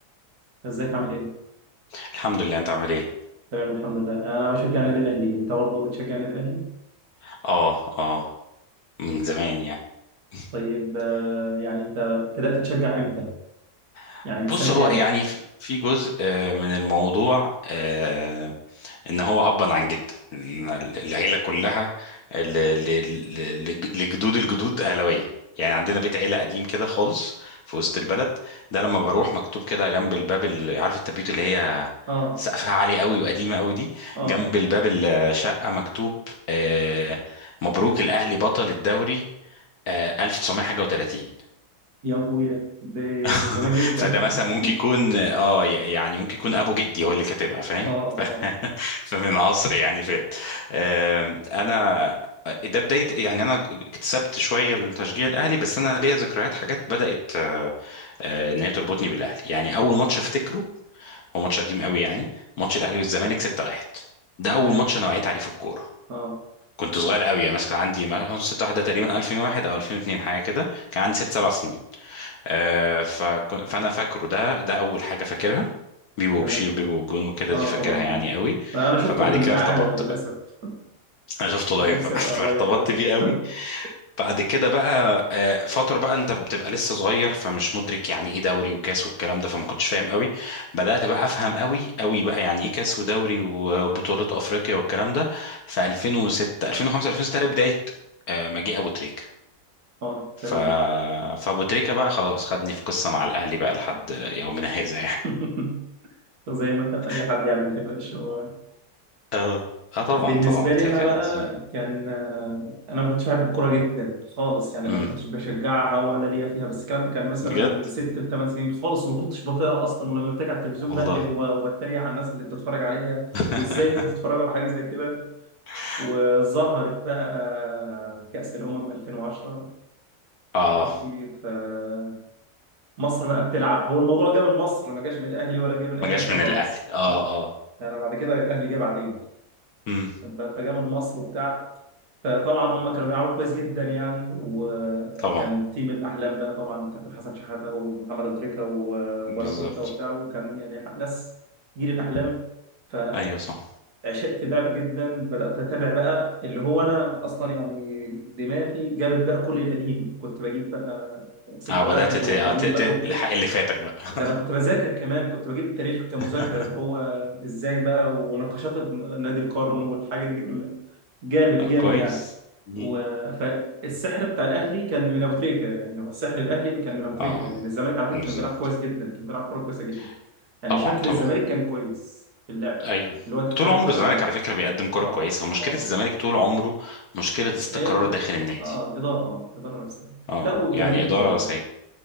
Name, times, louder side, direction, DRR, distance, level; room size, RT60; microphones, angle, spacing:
voice 1, 0.6-1.3 3.5-6.7 10.5-13.3 14.2-15.1 32.1-32.4 34.2-34.5 42.0-44.8 47.8-48.5 64.6-65.0 66.1-66.4 76.4-76.7 77.5-78.2 78.7-80.8 81.8-82.9 83.2-83.4 100.0-100.7 105.2-105.8 106.5-108.5 110.2-123.2 123.5-125.3 126.0-129.7 130.8-132.2 133.0-136.7 137.1-137.2 137.8-139.2 140.2-141.7 142.2-151.2 151.8-152.4 152.9-153.2 154.0-163.3 164.2-170.8 171.2-172.2 172.8-180.1 180.6-182.0 182.5-182.9 183.3-184.3 185.0-185.3 185.6-185.8 187.5-188.2 188.6-190.2 190.4-191.6, right 1 dB, 70° right, 0 dB, 2.2 m, -26 dB
voice 2, 1.9-3.0 7.2-8.3 9.0-9.8 10.3-10.5 13.9-25.3 25.6-31.9 32.4-36.2 36.5-39.2 39.9-41.3 43.2-47.9 48.2-52.2 52.4-60.6 61.0-64.0 64.4-65.9 66.8-75.7 76.2-79.8 81.4-97.8 98.3-99.3 100.4-105.2 107.1-107.2 109.3-109.6 109.9-110.7 111.0-111.1 111.3-111.4 114.9-115.1 117.4-117.7 120.9-121.2 123.3-123.8 125.7-126.1 130.5-131.0 136.0-137.5 139.9-140.1 145.2-145.5 149.3-149.7 153.1-153.6 161.7-164.2 166.2-166.5 171.8-172.2 172.7-172.9 177.2-177.5 178.1-178.5 179.9-180.1 180.7-181.2 182.8-183.1 183.6-188.8 190.3-191.6, left 2 dB, 70° left, 1 dB, 1.4 m, -25 dB
7.3 x 6.4 x 4.0 m, 0.84 s
omnidirectional pair, 1.7 m